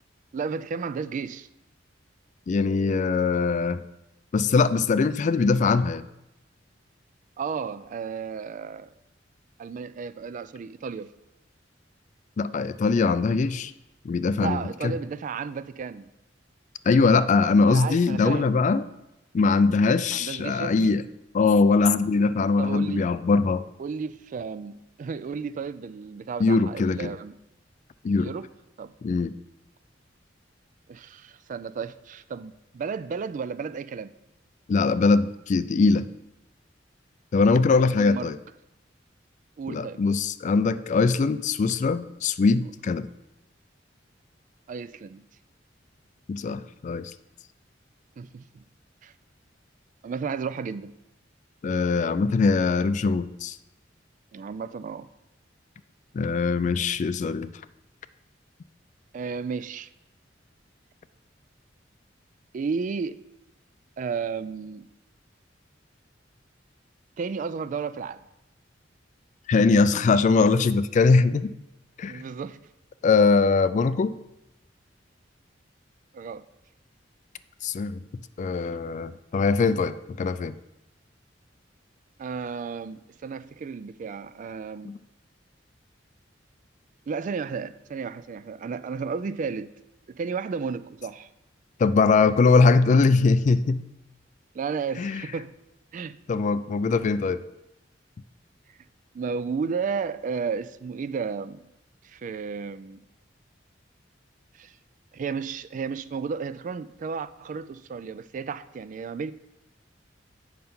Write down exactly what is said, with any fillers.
لا فاتيكان ما عندهاش جيش. يعني آه، بس لا، بس تقريبا في حد بيدافع عنها يعني. اه, آه... ألمانيا، آه... لا سوري، ايطاليا. لا، ايطاليا عندها جيش بيدافع عن لا ايطاليا الفاتيكان. بتدافع عن فاتيكان. ايوه، لا انا انا عارف، قصدي انا دوله فاهم. بقى ما ما عندهاش عندهاش جيش اي. هي. اه، ولا حد بيدافع عنها طب ولا قول حد لي، بيعبرها. قول لي في قول لي طيب البتاع بتاعها يوروب كده كده. ال- يورو. اليورو. طب مم. استنى طيب. طب بلد بلد ولا بلد اي كلام؟ لا لا، بلد ك- تقيله. طب انا ممكن اقول لك حاجات طيب. الدنمارك. قول لا، طيب. بص، عندك ايسلند، سويسرا، سويد، كندا. ايسلند. صح، ايسلند. مثلا عايز اروحها جدا. آه، عامة هي ريف شموت. عامة اه. آه، مش اسأل انت. آه، ماشي. ايه آم... تاني اصغر دولة في العالم؟ يعني اصلا عشان ما اقولكش الفاتيكان يعني. بالظبط. آه، موناكو. غلط. سيبت. آه، طب هي فين طيب؟ مكانها فين؟ آم... استنى افتكر البتاع. آم... لا ثانية واحدة، ثانية واحدة، ثانية واحدة، انا انا كان قصدي تالت. تاني واحدة موناكو صح. طب انا كل ما أقول حاجة تقول لي. لا انا اسف. طب موجودة فين طيب؟ موجودة. آه اسمه ايه ده؟ في هي مش هي مش موجودة، هي تقريبا تبع قارة استراليا، بس هي تحت يعني، هي ما بين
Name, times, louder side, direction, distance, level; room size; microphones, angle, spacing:
voice 1, 0.3-1.5 7.4-8.9 9.6-11.1 14.4-16.1 17.6-18.6 20.1-21.0 22.6-23.1 23.8-27.3 28.2-28.5 28.8-28.9 30.9-34.1 38.0-38.3 39.6-40.0 44.7-45.2 48.2-48.6 49.0-49.1 50.0-50.9 54.3-55.1 59.1-59.9 62.5-63.2 64.0-64.9 67.2-68.2 72.1-72.6 76.1-76.5 82.2-85.0 87.1-89.7 90.1-91.3 94.5-95.6 95.9-96.2 99.1-101.7 102.0-103.0 104.5-104.7 105.1-109.3, right 5 dB, 45° right, 0.3 m, -33 dB
voice 2, 2.5-3.8 4.3-6.0 12.4-13.7 14.0-14.6 14.8-14.9 16.9-18.8 19.3-21.0 21.3-23.6 26.4-27.1 28.0-28.3 29.0-29.3 34.7-36.1 37.3-38.4 39.7-43.1 46.3-47.1 51.6-53.6 56.1-57.5 69.5-71.5 72.0-72.2 73.0-74.1 77.6-78.0 78.4-80.5 84.8-84.9 91.8-93.9 95.0-95.2 96.3-97.4, left 4 dB, 40° left, 0.3 m, -21 dB
7.6 x 5.7 x 5.4 m
head